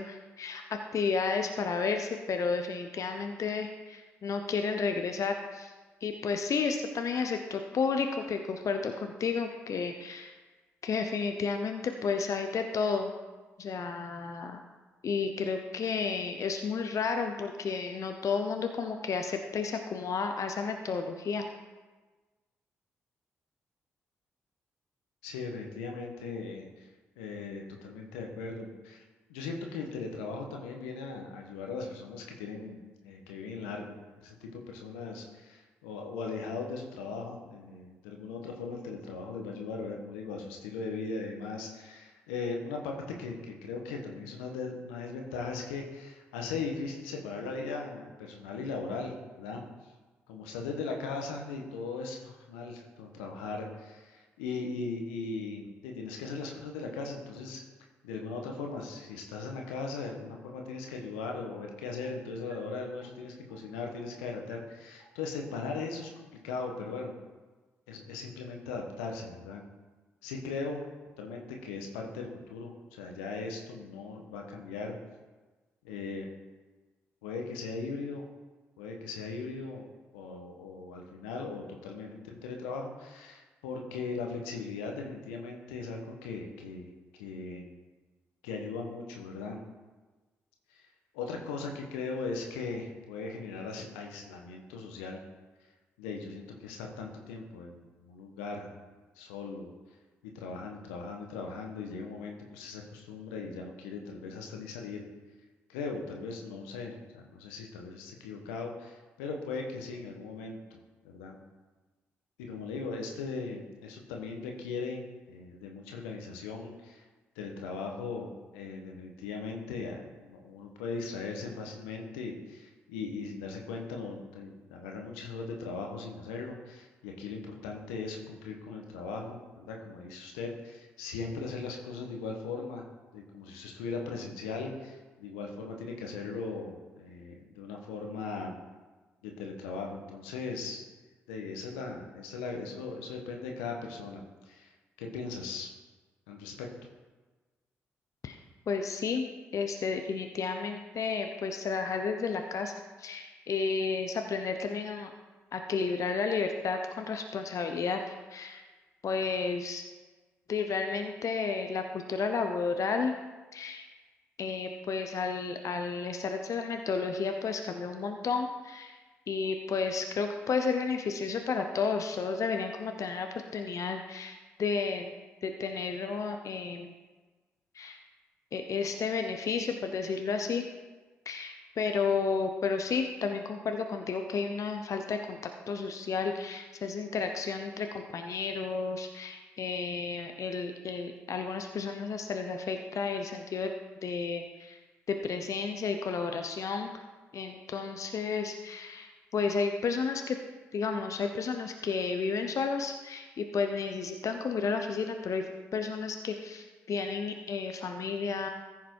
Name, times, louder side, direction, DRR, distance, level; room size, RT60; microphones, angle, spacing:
voice 1, 0.0-5.7 6.0-10.3 10.8-13.1 13.6-14.6 15.0-21.5 148.2-148.4 148.7-149.3 149.5-152.7 153.0-155.1 155.5-158.6 159.0-159.8 160.5-163.2 163.5-163.9 164.4-168.9 169.3-175.1 175.4-176.9 177.7-178.0 178.5-180.7 181.3-193.7 194.0-194.8 195.1-196.9 197.3-200.4 200.7-205.4 205.7-208.5, left 5 dB, 60° left, 5 dB, 0.8 m, -32 dB
voice 2, 25.2-26.9 27.2-29.0 29.3-34.0 34.2-49.6 50.3-57.6 58.0-67.1 67.9-69.6 70.2-70.8 71.2-74.9 75.8-76.3 77.2-78.2 78.8-79.9 80.1-86.9 87.2-87.7 88.4-89.6 90.7-90.9 91.1-95.2 96.0-98.7 99.1-99.7 100.2-105.0 105.7-110.8 111.0-111.4 112.4-117.0 117.3-132.8 133.1-138.6 139.2-140.8 141.3-144.7 145.0-145.7 146.3-146.7, left 4 dB, 85° left, 2 dB, 1.2 m, -39 dB
sound 1, 61.5-61.6 62.0-62.1 62.5-62.6 63.0-63.1 63.5-63.6 64.0-64.1 64.5-64.6 65.0-65.1 65.5-65.6 66.0-66.1, right 4 dB, 50° right, 3.7 m, -57 dB
14.5 x 5.9 x 4.6 m, 1.3 s
hypercardioid pair, 40°, 6 cm